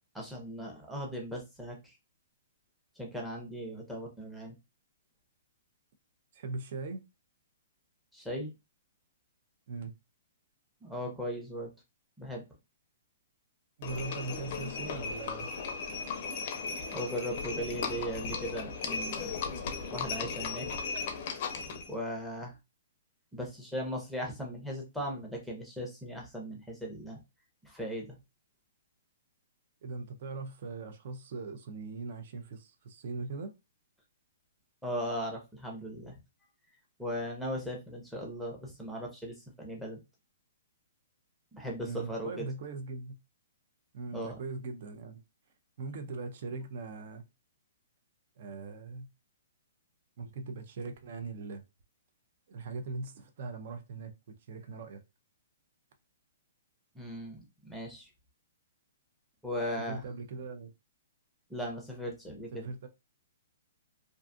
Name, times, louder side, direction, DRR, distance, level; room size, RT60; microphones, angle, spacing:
voice 1, 0.1-2.0 3.0-4.5 8.1-8.5 10.8-11.7 12.2-12.4 16.9-19.3 19.9-20.9 21.9-22.6 23.3-27.2 27.6-28.2 34.8-36.2 37.0-40.0 41.5-42.5 44.1-44.4 56.9-58.1 59.4-60.0 61.5-62.7, equal, ahead, 0 dB, 0.7 m, -38 dB
voice 2, 6.3-7.0 9.7-9.9 13.8-15.5 29.8-33.5 41.8-43.1 43.9-45.2 45.8-47.2 48.4-49.1 50.2-51.6 52.5-55.0 59.8-60.7 62.5-62.9, right 3 dB, 50° right, 7 dB, 0.5 m, -40 dB
Livestock farm animals working animals, 13.8-21.9, left 5 dB, 45° left, 0.5 m, -36 dB
2.5 x 2.3 x 2.5 m, 0.25 s
hypercardioid pair, 155°, 0 cm